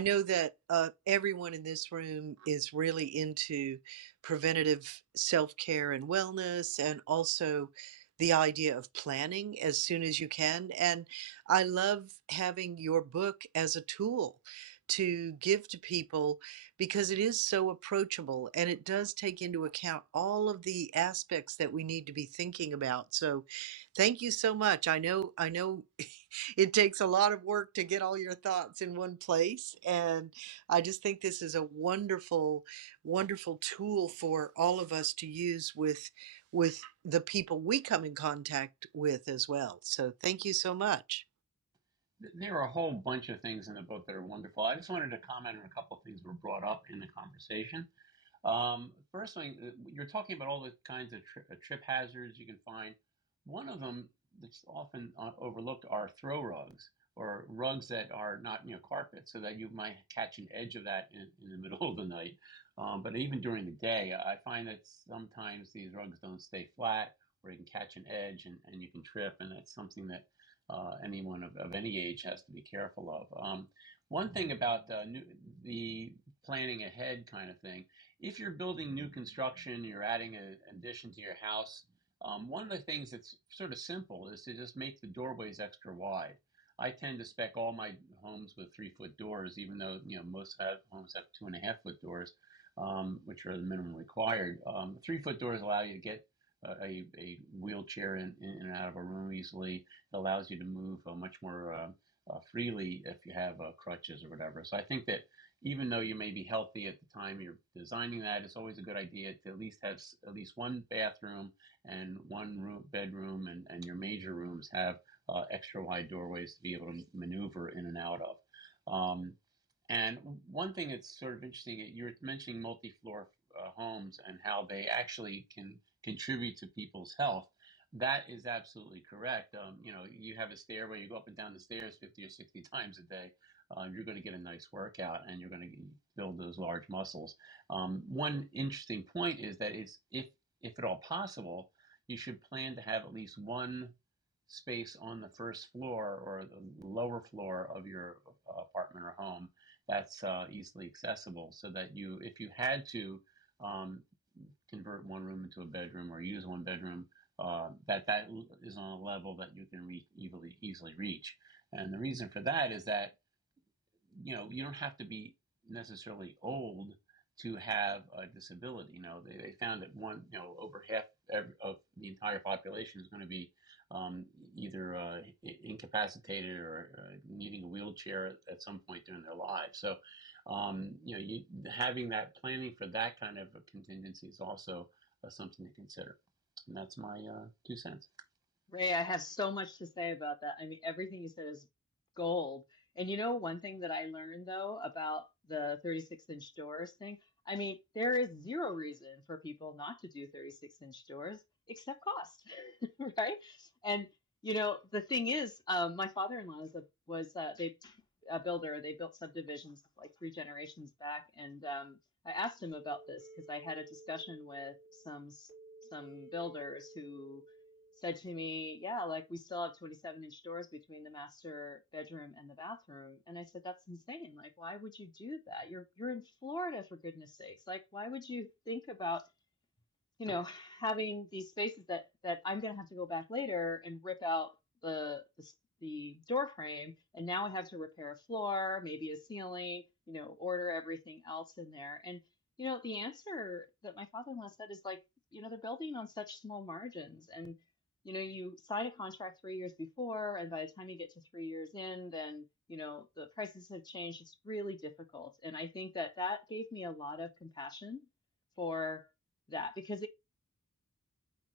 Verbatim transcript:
I know that uh, everyone in this room is really into preventative self-care and wellness, and also the idea of planning as soon as you can. And I love having your book as a tool to give to people, because it is so approachable and it does take into account all of the aspects that we need to be thinking about. So thank you so much. I know I know it takes a lot of work to get all your thoughts in one place, and I just think this is a wonderful wonderful tool for all of us to use with with the people we come in contact with as well. So thank you so much. There are a whole bunch of things in the book that are wonderful. I just wanted to comment on a couple of things that were brought up in the conversation. Um, first thing, you're talking about all the kinds of tri- trip hazards you can find. One of them that's often overlooked are throw rugs, or rugs that are not, you know, carpet, so that you might catch an edge of that in, in the middle of the night. Um, but even during the day, I find that sometimes these rugs don't stay flat, or you can catch an edge and, and you can trip, and that's something that Uh, anyone of, of any age has to be careful of. Um, one thing about uh, new, the planning ahead kind of thing, if you're building new construction, you're adding an addition to your house, um, one of the things that's sort of simple is to just make the doorways extra wide. I tend to spec all my homes with three foot doors, even though, you know, most have, homes have two and a half foot doors, um, which are the minimum required. Um, three foot doors allow you to get A, a wheelchair in, in and out of a room easily. It allows you to move uh, much more uh, uh, freely if you have uh, crutches or whatever. So I think that even though you may be healthy at the time you're designing that, it's always a good idea to at least have at least one bathroom and one room, bedroom, and, and your major rooms have uh, extra wide doorways to be able to maneuver in and out of. Um, and one thing that's sort of interesting, you're mentioning multi-floor uh, homes and how they actually can contribute to people's health. That is absolutely correct. Um, you know, you have a stairway, you go up and down the stairs fifty or sixty times a day, uh, you're going to get a nice workout and you're going to build those large muscles. Um, one interesting point is that it's, if, if at all possible, you should plan to have at least one space on the first floor or the lower floor of your uh, apartment or home that's uh, easily accessible, so that you, if you had to um, convert one room into a bedroom or use one bedroom, uh, that that is on a level that you can re- easily easily reach. And the reason for that is that, you know, you don't have to be necessarily old to have a disability. You know, they, they found that one, you know, over half of the entire population is going to be um, either uh, incapacitated or uh, needing a wheelchair at some point during their lives. So, um, you know, you, having that planning for that kind of a contingency is also uh, something to consider. And that's my uh, two cents. Ray, I have so much to say about that. I mean, everything you said is gold. And you know, one thing that I learned, though, about the thirty-six inch doors thing, I mean, there is zero reason for people not to do thirty-six inch doors except cost, right? And, you know, the thing is, um, my father-in-law is a, was uh, they, a builder. They built subdivisions like three generations back. And um, I asked him about this because I had a discussion with some some builders who said to me, yeah, like we still have twenty-seven inch doors between the master bedroom and the bathroom. And I said, that's insane. Like, why would you do that? You're you're in Florida, for goodness sakes. Like, why would you think about, you know, having these spaces that, that I'm going to have to go back later and rip out the, the the door frame, and now I have to repair a floor, maybe a ceiling, you know, order everything else in there. And, you know, the answer that my father-in-law said is like, you know, they're building on such small margins. And you know, you sign a contract three years before, and by the time you get to three years in, then, you know, the prices have changed. It's really difficult. And I think that that gave me a lot of compassion for that, because it,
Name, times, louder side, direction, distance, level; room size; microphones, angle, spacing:
voice 1, 0.0-38.7 38.9-41.2, right 10 dB, 90° right, 0.3 m, -32 dB
voice 2, 42.2-47.9 48.4-52.9 53.5-54.1 54.3-56.9 57.2-67.1 67.4-70.2 70.7-76.2 76.4-81.8 82.2-86.3 86.8-96.2 96.6-101.9 102.3-115.0 115.3-119.3 119.9-123.2 123.5-125.8 126.0-140.3 140.6-141.6 142.1-143.9 144.5-148.2 148.5-153.2 153.6-154.0 154.3-157.1 157.4-163.1 164.1-165.3 165.6-166.9 167.4-184.9 185.2-186.1 186.7-188.0, right 3 dB, 20° right, 0.8 m, -40 dB
voice 3, 188.7-191.7 192.2-192.6 193.0-197.2 197.5-200.5 200.8-201.4 201.7-204.1 204.4-208.0 208.2-212.0 212.2-214.8 215.0-215.5 215.9-217.4 218.0-229.3 230.2-234.5 234.8-235.5 235.8-242.2 242.6-245.0 245.3-247.6 248.0-252.4 252.7-258.1 258.6-259.1 259.5-260.1, left 2 dB, 20° left, 0.7 m, -39 dB
sound 1, 212.7-218.3, right 3 dB, 50° left, 4.5 m, -55 dB
8.0 x 4.4 x 3.1 m
head